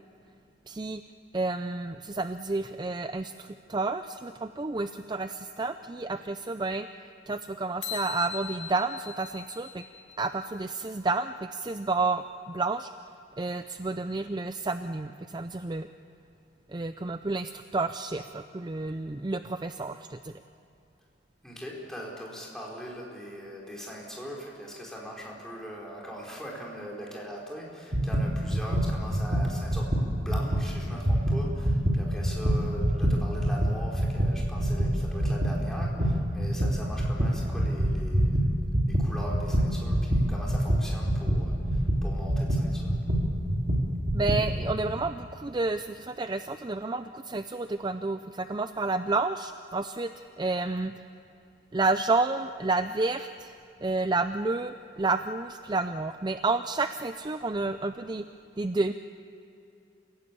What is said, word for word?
Puis, euh, ça, ça veut dire euh, instructeur, si je ne me trompe pas, ou instructeur assistant. Puis après ça, ben, quand tu vas commencer à, à avoir des downs sur ta ceinture, fait à partir de six downs, fait que six barres blanches, euh, tu vas devenir le sabuni. Fait que ça veut dire le, euh, comme un peu l'instructeur-chef, un peu le, le professeur, je te dirais. Ok, tu as aussi parlé là, des, des ceintures, est-ce que ça marche un peu, là, encore une fois, comme le, le karaté? Qu'il y en a plusieurs, tu commences à ceinture blanche, si je ne me trompe pas, puis après ça, là, tu as parlé de la noire, fait que je pensais que ça doit être la dernière, mais ça, ça marche comment? C'est quoi les, les, les couleurs des ceintures, puis comment ça fonctionne pour, pour monter de ceinture? Ben, on a vraiment beaucoup de, c'est intéressant, on a vraiment beaucoup de ceintures au taekwondo, fait que ça commence par la blanche, ensuite, euh, la jaune, la verte, euh, la bleue, la rouge puis la noire. Mais entre chaque ceinture, on a un peu des, des deux.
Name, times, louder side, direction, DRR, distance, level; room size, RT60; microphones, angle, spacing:
voice 1, 0.7-1.0 1.3-6.9 7.3-9.8 10.2-12.9 13.4-15.9 16.7-20.3 44.1-50.1 50.4-51.0 51.7-53.5 53.8-58.3 58.6-58.9, right 3 dB, 25° right, 10 dB, 0.5 m, -30 dB
sound 1, 7.8-10.4, left 7 dB, 85° left, 2.2 m, -40 dB
voice 2, 21.4-38.5 38.8-43.0, equal, 5° left, -4 dB, 4.8 m, -40 dB
sound 2, 27.9-30.7 31.0-44.5, right 1 dB, 45° right, 3.0 m, -25 dB
28.5 x 17.0 x 8.5 m, 2.9 s
head